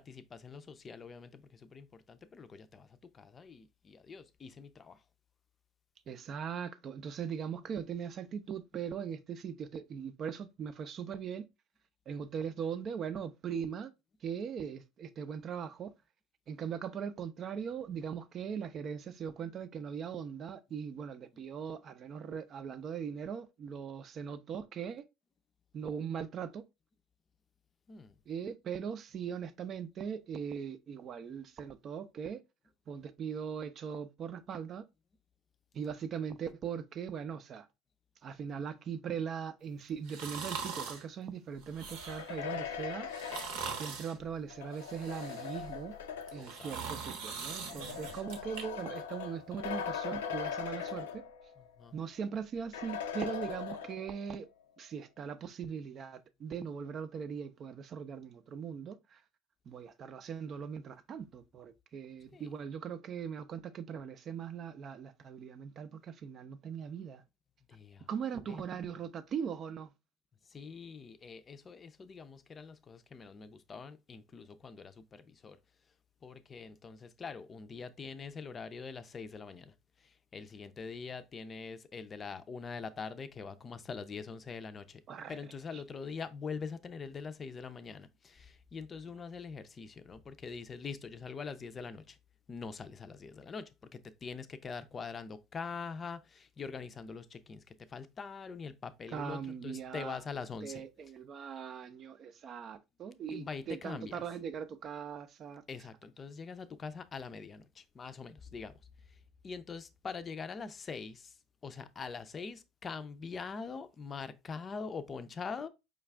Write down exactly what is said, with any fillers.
participas en lo social, obviamente, porque es súper importante, pero luego ya te vas a tu casa y, y adiós, hice mi trabajo. Exacto. Entonces, digamos que yo tenía esa actitud, pero en este sitio, este- y por eso me fue súper bien en hoteles donde, bueno, prima que es- esté buen trabajo. En cambio, acá por el contrario, digamos que la gerencia se dio cuenta de que no había onda y, bueno, el despido, al menos re- hablando de dinero, lo, se notó que no hubo un maltrato. Hmm. Eh, pero sí, honestamente, eh, igual se notó que fue un despido hecho por la espalda y básicamente porque, bueno, o sea, al final aquí prela, en sí- dependiendo del sitio, creo que eso es indiferentemente sea el país donde sea, siempre va a prevalecer a veces el amiguismo en ciertos sitios, ¿no? Entonces, como que, bueno, esta, en esta última ocasión tuve esa mala suerte. Ajá. No siempre ha sido así, pero digamos que si está la posibilidad de no volver a la hotelería y poder desarrollarme en otro mundo, voy a estarlo haciéndolo mientras tanto, porque Sí. igual yo creo que me doy cuenta que prevalece más la, la, la estabilidad mental porque al final no tenía vida. De ¿Cómo eran tus acuerdo. horarios rotativos o no? Sí, eh, eso, eso digamos que eran las cosas que menos me gustaban, incluso cuando era supervisor. Porque entonces, claro, un día tienes el horario de las seis de la mañana. El siguiente día tienes el de la una de la tarde que va como hasta las diez once de la noche. Pero entonces Horrible. al otro día vuelves a tener el de las seis de la mañana. Y entonces uno hace el ejercicio, ¿no? Porque dices, listo, yo salgo a las diez de la noche. No sales a las diez de la noche porque te tienes que quedar cuadrando caja y organizando los check-ins que te faltaron y el papel o el otro. Entonces te vas a las once Cambiarte en el baño, exacto. y ¿Y va y qué te tanto tardas en cambias. llegar a tu casa? Exacto, Exacto. entonces llegas a tu casa a la medianoche, más o menos, digamos. Y entonces para llegar a las seis, o sea, a las seis cambiado, marcado o ponchado,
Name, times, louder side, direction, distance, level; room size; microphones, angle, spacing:
voice 1, 0.0-5.0 27.9-28.1 46.4-46.8 51.6-52.0 62.3-62.5 67.7-68.1 68.5-68.6 70.5-75.6 76.2-85.0 85.3-92.2 92.5-97.6 97.9-100.9 103.3-104.2 105.7-108.8 109.1-109.2 109.4-111.3 111.6-115.7, left 5 dB, 35° left, 0.5 m, -44 dB
voice 2, 6.1-11.5 12.1-13.9 14.2-15.9 16.5-25.0 25.7-26.6 28.3-32.4 32.9-34.8 35.7-37.7 38.2-43.1 43.8-45.9 46.3-51.2 51.9-54.5 54.8-59.2 59.7-67.2 68.1-69.9 85.1-85.4 85.7-85.8 99.1-100.2 100.6-105.6, right 7 dB, 45° right, 0.5 m, -40 dB
sound 1, 40.1-41.0 41.6-42.4 43.1-44.2 44.7-45.7 46.2-48.6 49.0-49.1, right 5 dB, 75° right, 0.9 m, -42 dB
sound 2, 41.9-46.6 47.5-51.7 52.0-52.1 52.7-54.3, left 7 dB, 85° left, 0.4 m, -40 dB
5.1 x 2.4 x 3.3 m
hypercardioid pair, 80°, 0 cm